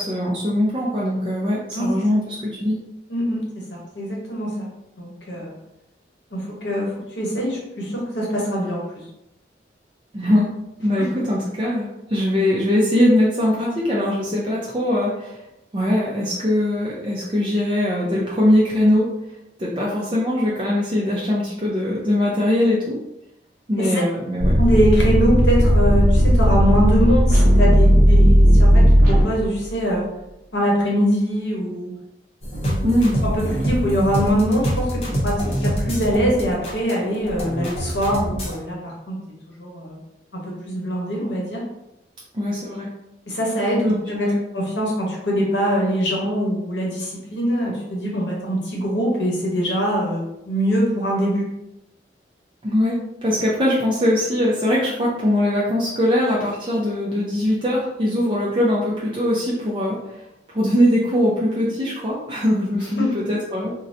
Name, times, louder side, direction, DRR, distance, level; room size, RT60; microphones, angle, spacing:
voice 1, 0.0-2.8 10.1-10.5 10.8-15.4 15.7-19.1 19.6-23.0 23.7-24.5 32.8-33.2 42.3-42.9 43.8-44.0 44.2-44.4 52.6-60.2 60.5-63.7, left 1 dB, 30° right, -5 dB, 0.4 m, -21 dB
voice 2, 3.1-4.7 5.0-5.5 6.3-9.0 11.0-11.1 23.8-24.0 24.6-30.0 30.5-31.9 32.7-32.9 33.2-39.2 39.6-40.0 40.3-41.6 43.3-51.5 63.0-63.1, equal, 85° left, -3 dB, 1.0 m, -23 dB
sound 1, 24.4-29.7, equal, 55° right, 0.8 m, -14 dB
sound 2, 32.4-38.6, equal, 35° left, 0.7 m, -25 dB
3.8 x 2.1 x 2.6 m, 0.89 s
head